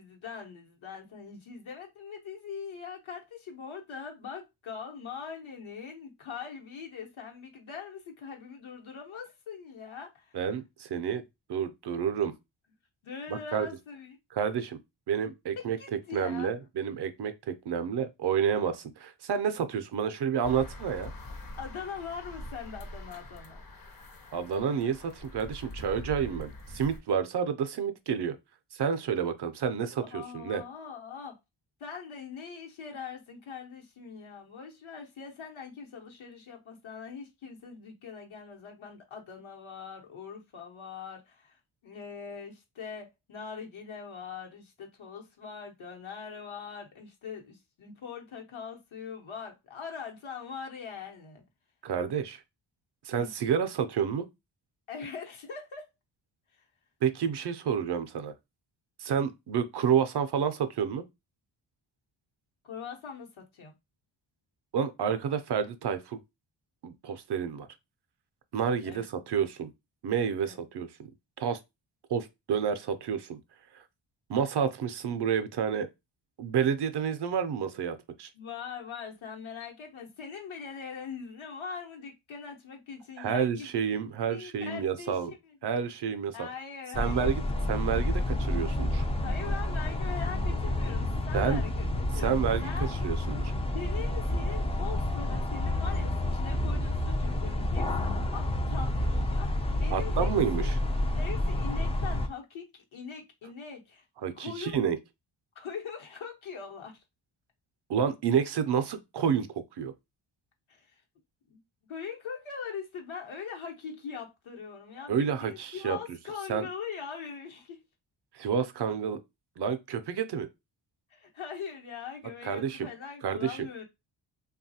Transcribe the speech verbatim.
Diziden diziden sen hiç izlemedin mi diziyi ya kardeşim, orada bakkal mahallenin kalbiydi, sen bir gider misin, kalbimi durduramazsın ya. Ben seni durdururum. Bak kardeşim, Durduramazsın bir. kardeşim benim Çık ekmek git ya. teknemle, benim ekmek teknemle oynayamazsın. Sen ne satıyorsun bana şöyle bir anlatsana ya. Adana var mı sende, Adana Adana? Adana niye satayım kardeşim? Çay ocağıyım ben. Simit varsa arada simit geliyor. Sen söyle bakalım sen ne satıyorsun ne? Aa, sen de ne işe yararsın kardeşim ya? Boş ver. Ya senden kimse alışveriş yapmaz. Senden hiç kimse dükkana gelmez. Bak bende Adana var, Urfa var. Ee, işte nargile var, işte tost var, döner var, işte, işte portakal suyu var. Ararsan var yani. Kardeş, sen sigara satıyorsun mu? Evet. Peki bir şey soracağım sana. Sen böyle kruvasan falan satıyorsun mu? Kruvasan da satıyor. Lan arkada Ferdi Tayfur posterin var. Nargile Evet, satıyorsun. Meyve evet. satıyorsun. Tost, tost döner satıyorsun. Masa atmışsın buraya bir tane. Belediyeden iznin var mı masayı atmak için? Var var, sen merak etme. Senin belediyeden iznin var mı dükkan açmak için ya? Her şeyim, her Gittin şeyim yasal. kardeşim. Her şeyim yasal. Hayır Sen hayır. vergi, sen vergi de kaçırıyorsundur. Hayır, ben vergi veren kaçırmıyorum. Sen Sen, vergi sen kaçırıyorsun. vergi Sen kaçırıyorsundur. senin senin postuna, senin var ya, içine koyduğun sucukların hepsi aptalmış ya. Benim Hattan hepsi mıymış? hepsi inekten, hakiki inek inek. Hakiki Koyun inek. koyun kokuyorlar. Ulan inekse nasıl koyun kokuyor? Koyun kokuyorlar işte, ben öyle hakiki yaptırıyorum ya. Öyle Benimki hakiki Sivas yapıyorsun. Sen Kangalı ya benimki. Sivas Kangal lan köpek eti mi? Hayır ya, Bak köpek eti kardeşim, falan kardeşim. kullanmıyorum.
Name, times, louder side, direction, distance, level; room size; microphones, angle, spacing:
voice 1, 0.0-10.4 13.0-14.2 15.6-16.5 21.6-23.6 30.0-31.4 31.8-41.6 41.8-51.4 53.1-53.3 54.9-55.8 62.6-63.7 68.9-69.0 70.4-70.6 78.3-83.7 84.3-85.4 86.3-87.3 89.2-92.3 92.6-92.9 93.7-100.3 100.6-100.7 101.1-104.0 104.3-104.8 105.5-107.0 110.7-110.9 111.5-111.6 111.9-117.8 121.1-123.8, left 6 dB, 70° left, 1.0 m, -42 dB
voice 2, 10.3-11.2 11.5-12.3 13.3-13.7 14.3-14.8 15.1-15.8 16.1-21.1 24.3-28.4 28.7-30.6 51.8-52.4 53.0-54.3 57.0-58.3 59.0-61.0 64.7-66.2 66.8-67.7 68.5-69.7 70.0-71.1 71.4-71.6 72.1-73.4 74.3-75.9 76.4-78.3 83.2-85.3 85.6-86.5 87.0-87.4 87.7-89.1 91.3-91.6 92.1-93.5 99.9-100.8 104.2-105.0 107.9-109.5 109.8-109.9 115.1-116.0 116.5-116.7 118.3-119.2 119.6-120.5 122.4-122.9 123.2-123.7, right 7 dB, 55° right, 0.5 m, -29 dB
sound 1, 20.4-27.0, left 1 dB, 45° left, 0.7 m, -44 dB
sound 2, 86.9-102.3, left 1 dB, 15° left, 0.3 m, -29 dB
3.0 x 2.3 x 2.7 m
cardioid pair, 75°, 49 cm